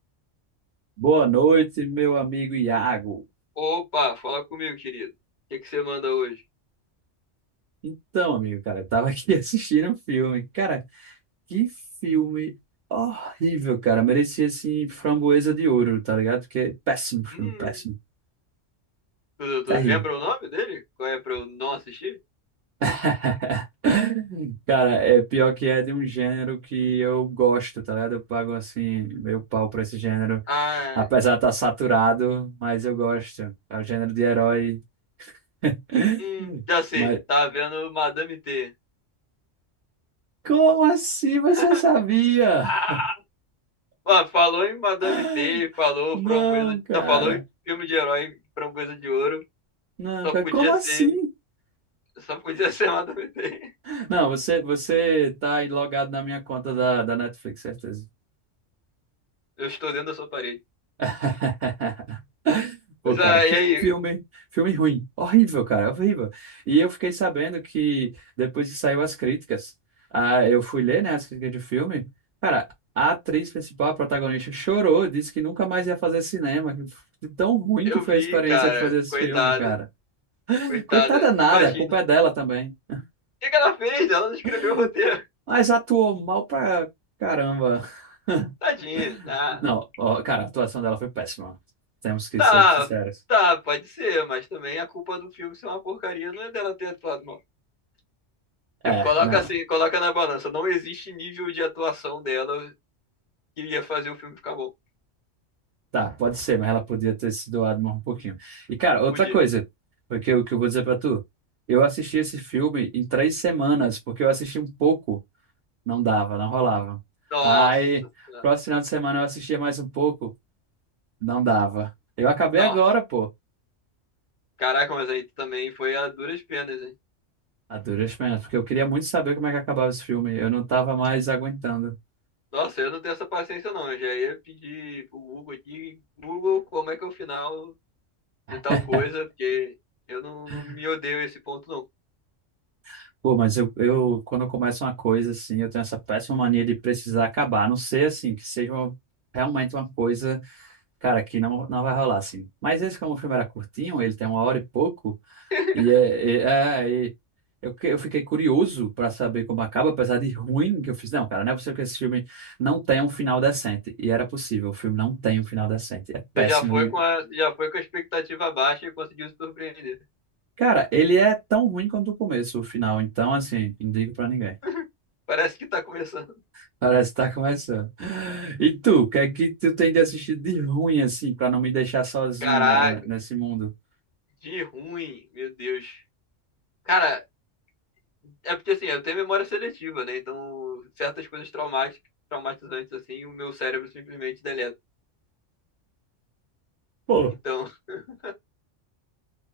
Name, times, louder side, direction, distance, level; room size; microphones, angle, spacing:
voice 1, 1.0-3.2 7.8-11.1 11.5-11.7 12.0-12.6 12.9-17.9 19.7-20.0 22.8-34.8 35.2-35.3 35.6-36.6 37.0-37.2 40.4-43.0 45.0-45.6 46.1-47.4 50.0-51.3 53.9-58.0 61.0-62.2 62.4-62.8 63.0-63.4 63.8-68.1 68.4-69.7 70.1-72.0 72.4-72.6 73.0-76.9 77.2-79.8 80.5-83.0 84.4-84.9 85.5-86.9 87.2-88.5 89.0-89.3 89.6-91.5 92.0-92.6 92.9-93.0 98.8-99.4 105.9-109.6 110.1-111.2 111.7-115.2 115.9-117.0 117.4-118.0 118.4-120.3 121.2-121.9 122.2-123.3 127.7-131.9 138.5-139.0 140.5-140.7 142.9-148.9 149.3-150.7 151.0-155.4 155.7-157.1 157.6-166.9 170.6-174.5 176.5-183.7 197.1-197.4, right 6 dB, 60° right, 0.8 m, -23 dB
voice 2, 3.6-5.1 5.5-6.4 17.4-17.8 19.4-22.2 30.5-31.0 36.2-38.7 41.5-41.8 42.6-43.1 44.1-47.4 47.7-49.4 50.2-51.1 52.2-53.7 59.6-60.6 63.0-63.9 77.8-79.7 80.7-81.9 83.4-85.2 88.6-89.6 92.4-92.9 93.3-97.4 98.8-102.7 103.6-104.7 109.1-109.3 117.3-117.7 118.3-118.4 122.6-122.8 124.6-126.9 132.5-135.9 136.2-137.7 138.5-139.7 140.1-141.8 155.5-155.9 166.4-169.9 174.6-174.8 175.3-176.2 182.4-182.9 184.4-186.0 186.9-187.2 188.4-191.9 192.3-194.7 197.5-198.3, left 3 dB, 45° left, 0.9 m, -26 dB
2.5 x 2.1 x 2.3 m
omnidirectional pair, 1.3 m